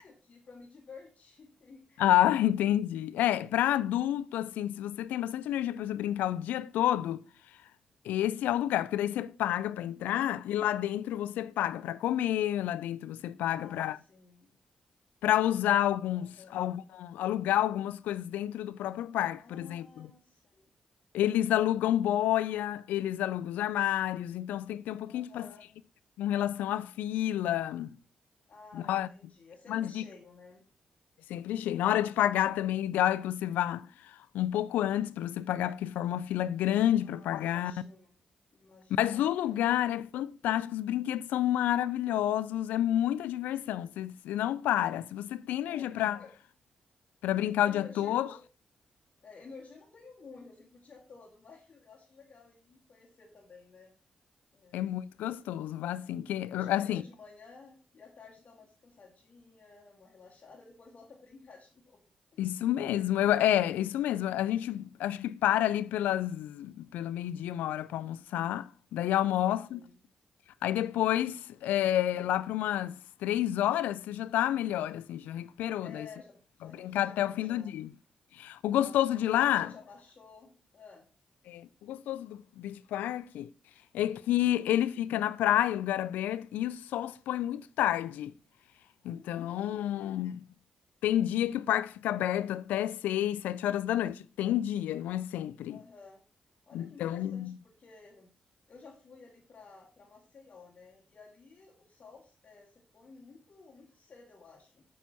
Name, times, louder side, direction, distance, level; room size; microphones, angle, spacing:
voice 1, 0.0-2.1 9.8-10.3 13.5-14.5 16.1-16.6 19.4-20.6 25.0-25.7 28.5-30.6 37.0-38.2 38.5-39.0 39.4-39.6 45.7-46.3 47.6-48.4 49.2-53.9 54.5-55.0 56.5-62.0 62.6-62.7 69.2-70.0 75.8-77.7 78.7-79.0 79.2-81.1 95.7-96.2 96.7-98.3 98.7-104.8, left 4 dB, 60° left, 2.2 m, -53 dB
voice 2, 2.0-7.2 8.0-14.0 15.2-20.1 21.1-25.5 26.2-27.9 28.7-29.1 29.7-30.0 31.3-37.7 39.0-46.2 47.2-48.3 54.7-57.0 62.4-69.8 70.6-73.0 73.2-76.1 76.8-77.9 78.3-79.7 81.5-83.5 83.9-88.3 89.0-90.4 91.0-95.8 96.7-97.5, left 12 dB, 85° left, 0.3 m, -29 dB
8.2 x 4.2 x 4.5 m
supercardioid pair, 40°, 3 cm